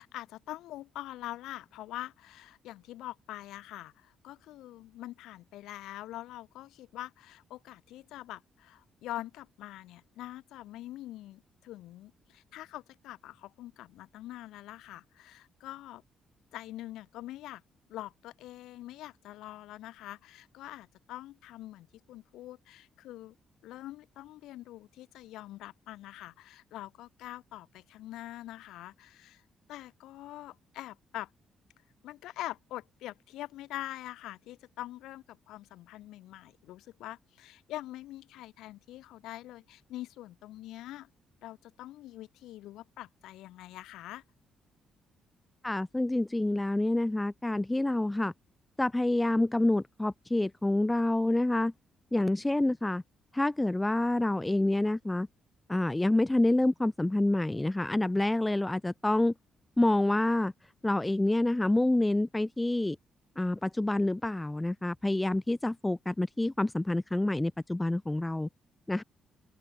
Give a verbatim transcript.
อาจจะต้อง move on แล้วล่ะ เพราะว่าอย่างที่บอกไปอะค่ะ ก็คือมันผ่านไปแล้ว แล้วเราก็คิดว่าโอกาสที่จะแบบย้อนกลับมาเนี่ยน่าจะไม่มีถึง ถ้าเขาจะกลับอะเขาคงกลับมาตั้งนานแล้วล่ะค่ะ ก็ใจหนึ่งอะก็ไม่อยากหลอกตัวเอง ไม่อยากจะรอแล้วนะคะ ก็อาจจะต้องทำเหมือนที่คุณพูด คือเริ่มต้องเรียนรู้ที่จะยอมรับมันน่ะค่ะ แล้วก็ก้าวต่อไปข้างหน้านะคะ แต่ก็แอบแบบ มันก็แอบอดเปรียบเทียบไม่ได้อะค่ะ ที่จะต้องเริ่มกับความสัมพันธ์ใหม่ ๆ รู้สึกว่ายังไม่มีใครแทนที่เขาได้เลย ในส่วนตรงเนี้ยเราจะต้องมีวิธีหรือว่าปรับใจยังไงอะคะ? ค่ะ ซึ่งจริง ๆ แล้วเนี่ยนะคะ การที่เราค่ะจะพยายามกำหนดขอบเขตของเรานะคะ อย่างเช่นค่ะ ถ้าเกิดว่าเราเองเนี่ยนะคะ อ่า ยังไม่ทันได้เริ่มความสัมพันธ์ใหม่นะคะ อันดับแรกเลยเราอาจจะต้องมองว่า เราเองเนี่ยนะคะมุ่งเน้นไปที่ อ่า ปัจจุบันหรือเปล่านะคะ พยายามที่จะโฟกัสมาที่ความสัมพันธ์ครั้งใหม่ในปัจจุบันของเรานะ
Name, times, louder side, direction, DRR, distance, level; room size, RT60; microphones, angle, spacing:
voice 1, 0.0-16.0 16.5-17.6 17.9-23.3 23.6-29.4 29.7-31.3 32.0-41.1 41.4-44.2, left 15 dB, 90° left, 2.6 m, -44 dB
voice 2, 45.6-48.3 48.8-51.7 52.1-53.0 53.3-55.3 55.7-59.3 59.8-60.5 60.8-63.0 63.4-68.5 68.9-69.0, left 1 dB, 10° left, 0.5 m, -27 dB
open air
cardioid pair, 90°, 0 cm